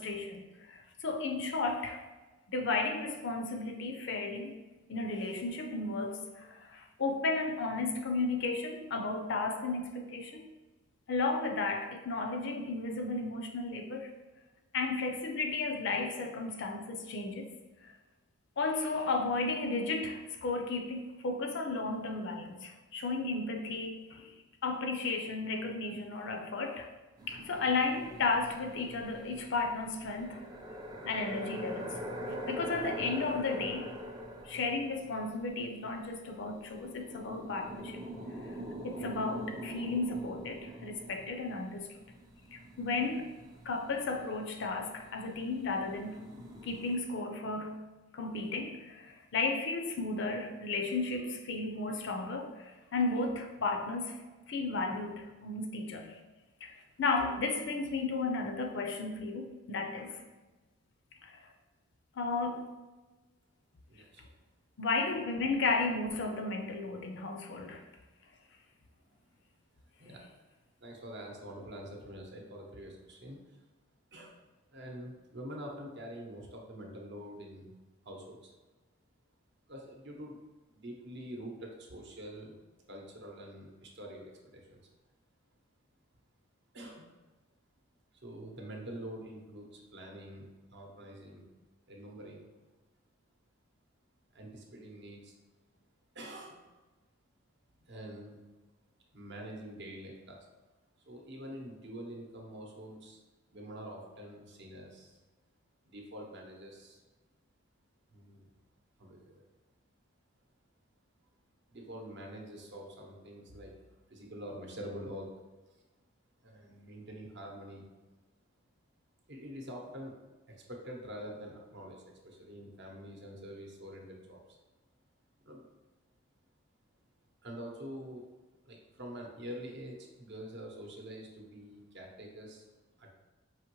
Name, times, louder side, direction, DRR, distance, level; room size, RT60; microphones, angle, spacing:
voice 1, 0.0-2.0 2.5-4.6 4.9-10.5 11.1-14.1 14.7-17.5 17.8-17.9 18.6-24.3 24.6-26.9 27.3-30.4 31.0-31.9 32.5-33.9 34.4-38.1 38.4-38.5 38.8-41.9 42.5-43.3 43.7-46.3 46.6-47.8 48.1-54.2 54.5-56.2 56.6-60.2 61.2-61.4 62.2-62.6 64.8-67.8, left 3 dB, 55° left, 4 dB, 0.5 m, -34 dB
sound 1, 27.2-35.5 36.3-36.4 36.6-47.0, equal, 20° right, 0.4 m, -44 dB
voice 2, 63.9-64.3 69.0-69.2 70.0-70.5 70.8-73.6 74.1-74.4 74.7-77.7 78.0-78.5 79.7-80.4 80.7-82.5 82.9-84.8 86.7-87.2 88.1-91.4 91.9-92.5 94.3-95.3 96.1-96.7 97.8-98.4 99.1-100.5 101.1-103.2 103.5-105.2 105.9-107.0 108.1-108.5 109.0-109.4 111.7-113.8 114.1-115.3 116.4-117.8 119.3-120.2 120.5-124.4 125.4-125.7 127.4-128.2 128.6-132.7 133.0-133.1, equal, 55° right, 0 dB, 0.8 m, -46 dB
4.9 x 2.9 x 3.0 m, 1.2 s
head